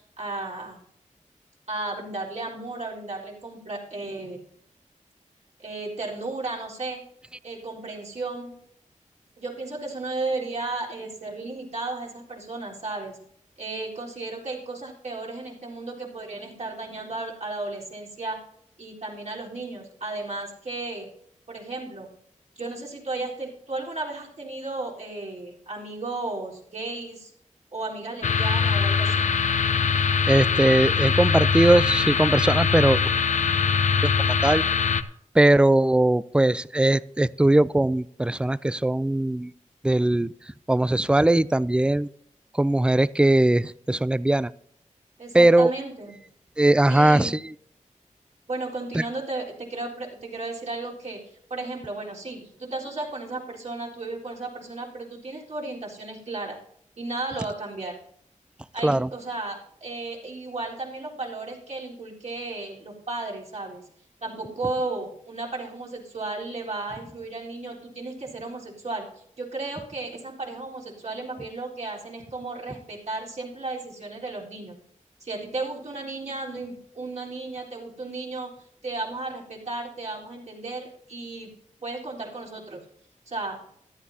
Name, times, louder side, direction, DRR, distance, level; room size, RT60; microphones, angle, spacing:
voice 1, 0.2-0.8 1.7-4.4 5.6-7.1 7.4-8.5 9.4-13.2 13.6-18.4 18.8-21.1 21.5-22.1 22.6-27.3 27.7-29.3 45.2-46.2 46.9-47.4 48.5-56.6 57.0-58.0 58.7-63.8 64.2-69.1 69.4-74.8 75.2-78.5 78.8-81.5 81.8-82.8 83.3-83.6, right 2 dB, 60° right, -4 dB, 3.8 m, -34 dB
sound 1, 28.2-35.0, left 6 dB, 65° left, 0.7 m, -22 dB
voice 2, 30.3-33.0 34.0-34.1 34.4-34.6 35.3-39.5 39.8-40.3 40.7-42.1 42.5-44.5 45.3-45.7 46.6-47.4 48.9-49.0 58.8-59.1, right 1 dB, 5° right, 18 dB, 0.3 m, -20 dB
14.5 x 13.0 x 2.8 m, 0.66 s
wide cardioid pair, 110°, 13 cm